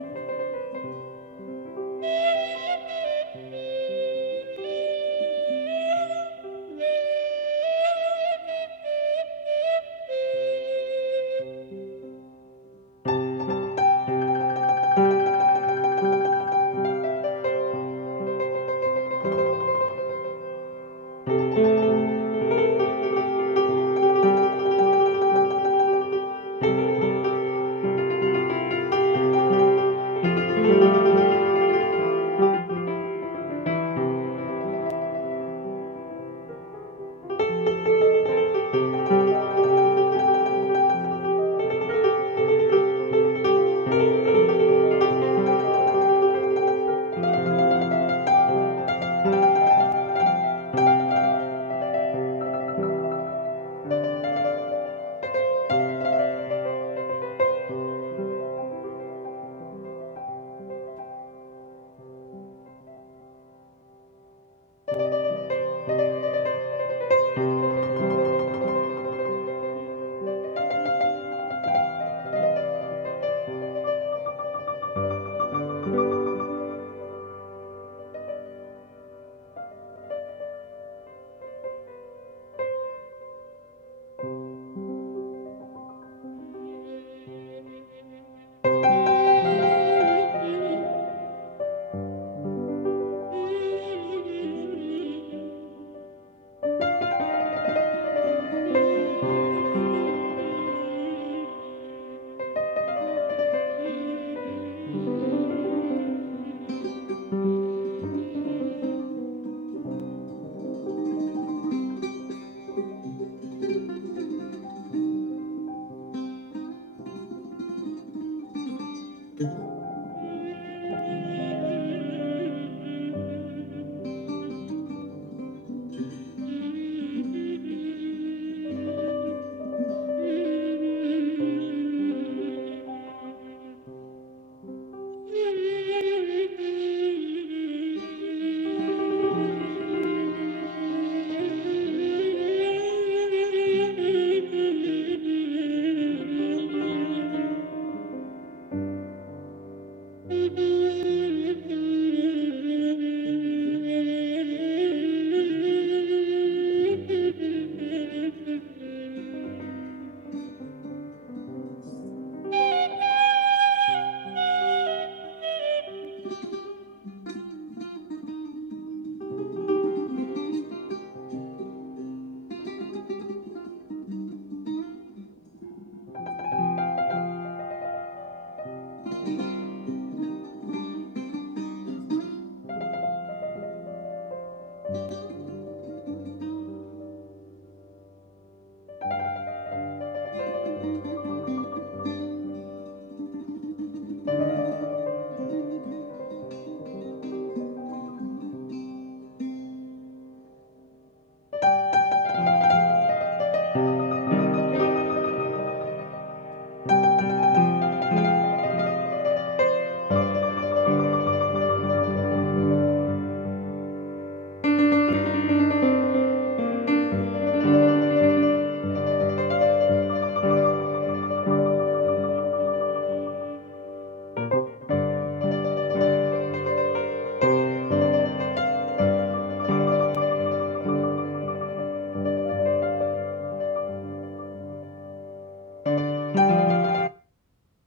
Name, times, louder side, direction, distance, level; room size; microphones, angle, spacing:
voice 1, 0.0-5.4 6.4-6.8 10.3-10.5 11.4-64.3 64.9-117.7 118.3-118.9 119.4-127.5 128.6-135.5 138.6-143.3 143.7-144.5 146.0-150.9 156.9-157.2 157.5-163.3 163.9-166.5 169.2-172.9 176.1-182.1 182.6-200.7 201.5-237.1, left 1 dB, 30° left, 1.1 m, -26 dB
voice 2, 0.7-1.1 4.3-4.7 5.2-5.9 97.7-99.4 99.8-100.2 103.0-103.2 103.5-104.0 104.3-104.6 105.0-105.1 106.7-107.4 108.1-120.8 121.1-121.2 124.0-130.8 138.0-140.1 143.7-144.0 144.8-145.0 145.7-146.1 146.4-148.0 151.1-151.8 152.2-152.5 153.2-154.7 155.4-156.1 156.5-156.6 157.6-162.5 166.2-176.5 179.0-183.0 184.9-187.3 190.3-194.9 195.4-200.4, right 2 dB, 55° left, 1.9 m, -36 dB
voice 3, 2.0-12.1 69.8-69.9 70.8-70.9 86.4-88.4 88.9-91.1 93.3-95.8 98.3-102.5 103.8-106.1 106.4-106.9 107.9-108.8 120.1-124.0 124.4-124.6 126.5-129.4 130.2-133.8 135.3-147.7 150.3-160.9 162.5-166.3 222.0-224.1, right 3 dB, 40° right, 0.6 m, -28 dB
sound 1, 36.5-52.5, left 1 dB, 5° right, 1.6 m, -38 dB
sound 2, 121.1-126.6, right 2 dB, 75° right, 1.0 m, -39 dB
20.0 x 7.1 x 5.0 m
head